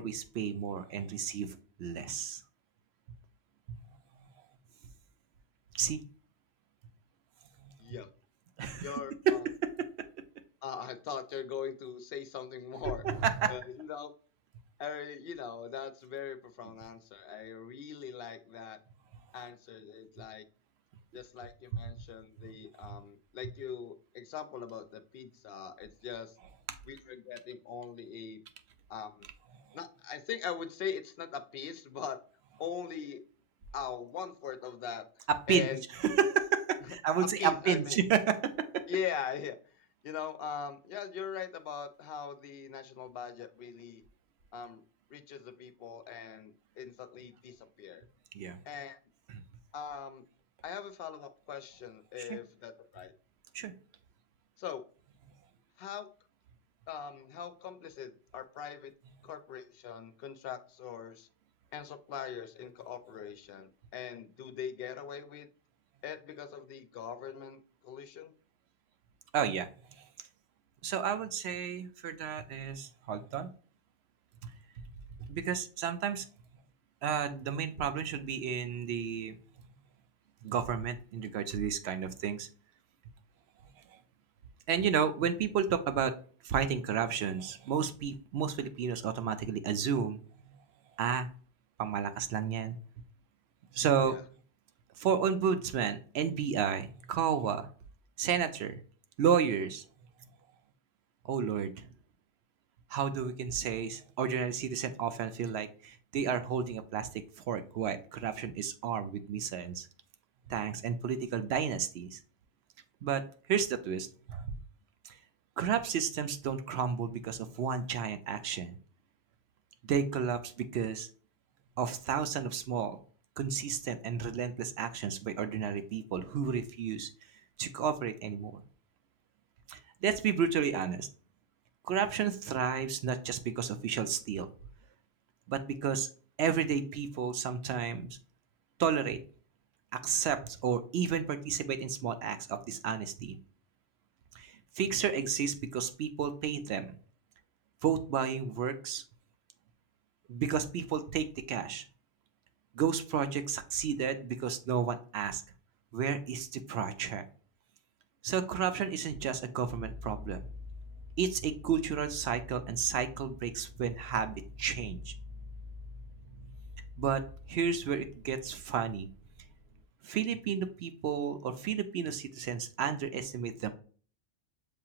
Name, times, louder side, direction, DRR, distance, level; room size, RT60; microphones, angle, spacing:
voice 1, 0.0-2.4 3.7-3.8 5.7-6.0 8.6-8.9 9.3-9.4 13.0-13.5 35.5-35.7 36.0-38.8 48.3-48.6 49.3-49.4 52.3-52.4 53.5-53.7 69.3-69.7 70.8-73.5 74.4-74.5 75.2-76.2 77.0-79.4 80.4-82.5 84.7-86.1 86.4-90.2 91.0-91.3 91.8-92.8 93.7-94.2 95.0-97.7 98.2-98.8 99.2-99.8 101.2-101.9 102.9-109.9 110.5-112.2 113.0-113.2 113.5-114.5 115.0-115.2 115.6-118.8 119.9-121.1 121.8-123.0 123.4-127.1 127.6-128.6 129.7-131.1 131.8-134.5 135.5-136.1 136.4-138.1 138.8-139.2 140.0-143.4 144.3-147.0 147.8-149.0 150.3-151.8 152.7-155.4 155.9-157.3 158.2-160.4 161.2-165.1 167.0-167.2 167.5-169.1 170.0-173.7, right 7 dB, 70° right, 10 dB, 0.8 m, -32 dB
voice 2, 8.8-9.4 10.6-13.0 13.5-14.1 14.8-18.8 19.3-20.4 21.1-26.4 26.9-28.4 28.9-29.3 29.7-32.2 32.6-33.2 33.7-35.8 36.9-37.0 37.2-38.0 38.9-44.0 44.5-44.8 45.1-48.0 48.6-49.0 49.7-50.2 50.6-53.1 54.6-54.8 55.8-56.1 56.9-58.9 59.2-61.3 61.7-65.5 66.0-68.3 94.0-94.2, left 8 dB, 65° left, 10 dB, 0.7 m, -41 dB
sound 1, 159.6-169.9, left 2 dB, 35° right, 0.6 m, -47 dB
6.7 x 2.8 x 2.4 m, 0.41 s
omnidirectional pair, 1.2 m